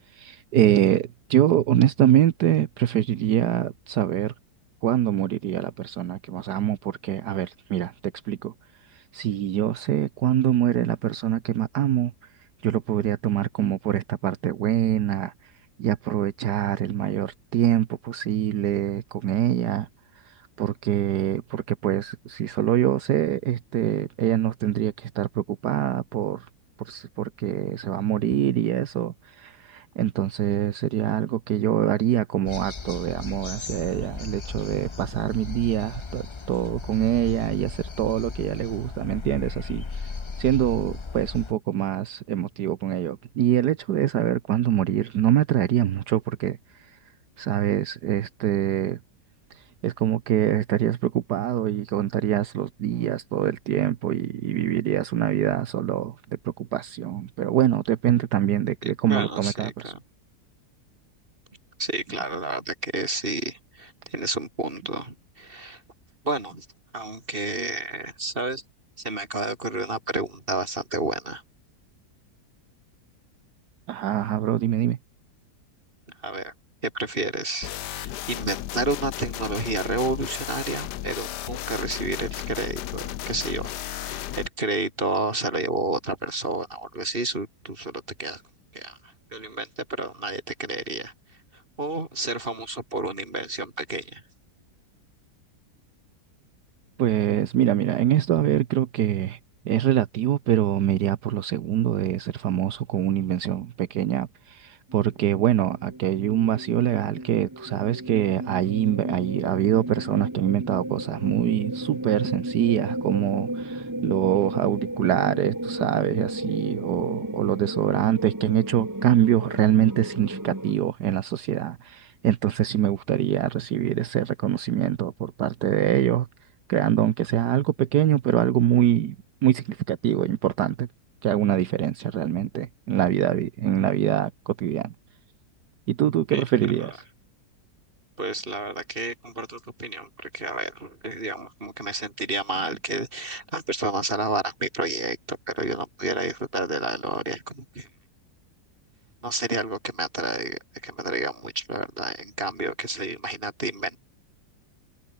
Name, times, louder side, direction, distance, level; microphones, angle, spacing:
voice 1, 0.1-4.3 4.8-7.9 8.2-8.5 8.9-12.1 12.6-15.3 15.8-19.9 20.2-26.5 26.8-40.1 40.4-46.6 47.4-49.0 49.5-56.1 56.4-59.9 73.9-75.0 97.0-99.4 99.6-126.3 126.7-129.2 129.4-130.9 131.2-134.9 135.9-137.0, right 11 dB, 75° right, 1.5 m, -24 dB
sound 1, 32.5-41.5, left 4 dB, 30° left, 0.5 m, -36 dB
voice 2, 58.8-60.0 61.8-65.8 66.2-66.7 66.9-68.6 69.0-71.4 76.2-76.5 76.8-88.4 88.7-89.0 89.3-91.1 91.8-94.2 136.3-136.4 138.2-147.9 149.2-154.0, right 2 dB, 30° right, 4.1 m, -30 dB
Heavy Dubstep Wobble Bass, 77.6-84.5, left 13 dB, 80° left, 1.3 m, -34 dB
sound 2, 104.9-120.7, right 1 dB, 10° right, 2.2 m, -33 dB
omnidirectional pair, 1.8 m